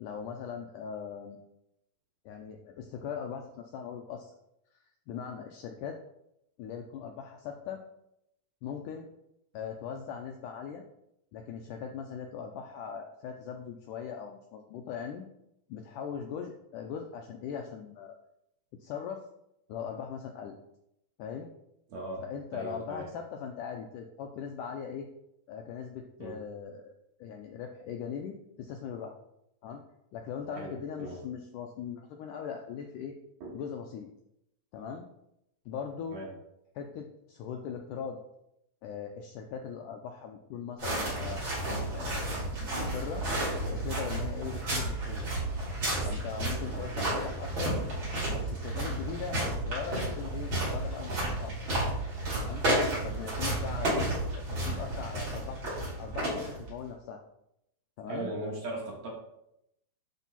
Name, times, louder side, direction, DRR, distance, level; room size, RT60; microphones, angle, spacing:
voice 1, 0.0-1.4 2.3-4.3 5.1-6.0 6.6-7.8 8.6-9.1 9.5-10.8 11.3-15.3 15.7-18.1 18.8-19.3 19.7-20.6 21.2-21.5 22.2-25.1 25.5-26.9 27.2-29.1 29.6-29.8 30.1-33.2 33.5-34.1 34.7-35.1 35.7-36.2 36.8-38.2 38.8-41.4 41.9-43.2 43.7-45.3 46.0-47.8 48.3-51.6 52.4-52.6 53.0-55.7 56.0-57.2 58.0-58.3, left 7 dB, 80° left, 4 dB, 1.9 m, -40 dB
voice 2, 21.9-22.2 22.5-23.1 26.2-26.4 30.6-31.2 33.4-33.6 36.1-36.3 47.0-47.2 58.1-59.1, right 2 dB, 55° right, -2 dB, 2.4 m, -38 dB
Footsteps Walking Boot Gravel to Grass, 40.8-56.8, right 1 dB, 35° right, 4.0 m, -32 dB
11.5 x 4.6 x 4.1 m, 0.81 s
omnidirectional pair, 4.3 m